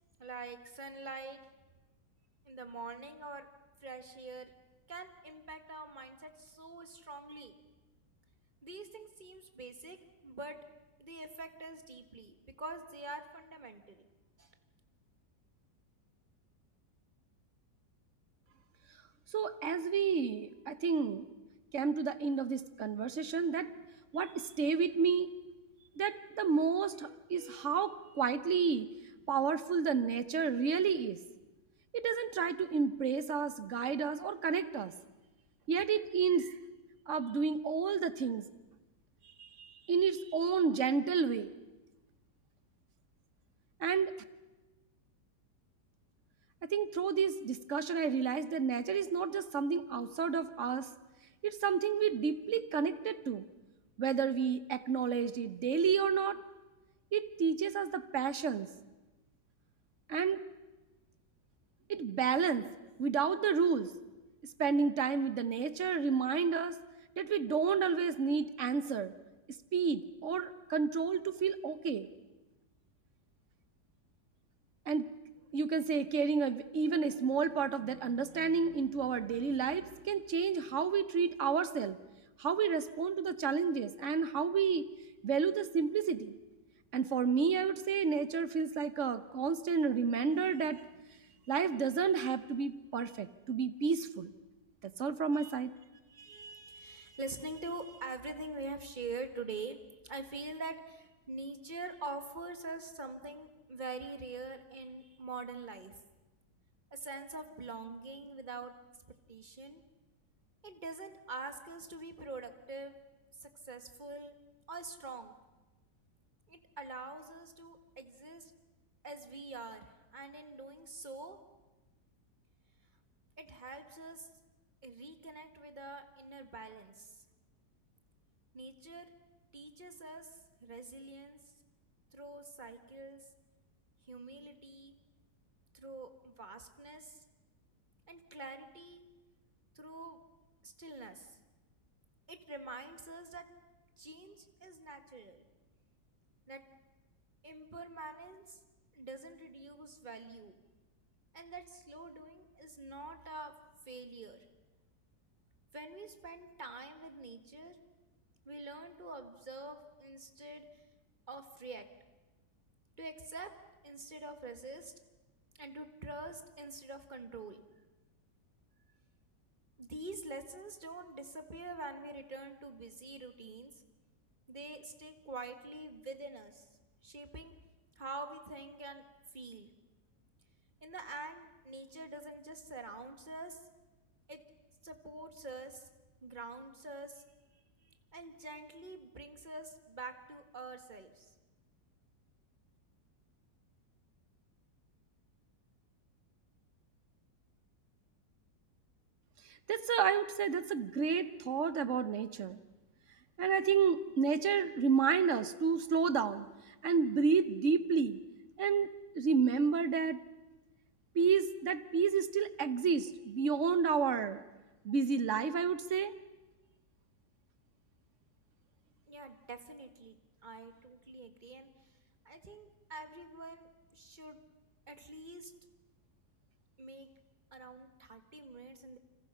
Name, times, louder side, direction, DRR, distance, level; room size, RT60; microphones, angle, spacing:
voice 1, 0.2-1.4 2.4-3.5 3.8-4.5 4.9-7.5 8.6-10.0 10.2-10.6 11.0-14.0 14.4-14.5 95.3-95.5 95.9-106.0 106.9-108.7 109.3-109.8 110.6-113.0 113.4-114.3 114.7-115.3 116.5-118.5 119.0-121.4 123.4-124.3 124.8-127.2 128.5-129.1 129.5-130.3 130.6-131.4 132.1-133.2 134.1-135.0 135.7-137.2 138.1-139.0 139.7-140.2 140.6-141.3 142.3-143.4 144.0-145.5 146.5-146.6 147.4-148.6 148.9-150.6 151.3-153.5 153.9-154.4 155.7-157.8 158.4-160.8 161.3-161.8 163.0-163.5 163.8-164.9 165.6-167.6 169.8-173.7 174.5-176.7 177.0-177.5 177.9-179.0 179.3-179.7 180.8-183.6 184.3-184.4 184.8-185.9 186.2-187.2 188.1-191.3 219.1-221.9 222.2-224.4 224.9-225.5 226.8-227.1 227.5-229.0, right 3 dB, 25° right, 7 dB, 1.7 m, -46 dB
voice 2, 19.3-21.2 21.7-23.7 24.1-25.3 26.0-28.9 29.3-31.2 31.9-34.9 35.7-36.5 37.1-38.4 39.4-41.5 43.8-44.1 46.7-50.9 51.4-53.4 54.0-56.4 57.1-58.7 60.1-60.4 61.9-62.7 63.0-63.9 64.6-66.7 67.2-69.1 69.7-72.1 74.9-75.1 75.5-82.0 82.4-84.9 85.2-86.4 86.9-90.8 91.5-94.3 95.0-95.7 199.7-202.6 203.4-206.5 206.8-208.2 208.6-208.9 209.1-210.2 211.1-214.4 214.8-216.1, right 6 dB, 50° right, 13 dB, 1.2 m, -31 dB
29.0 x 26.5 x 5.6 m, 1.1 s
omnidirectional pair, 1.9 m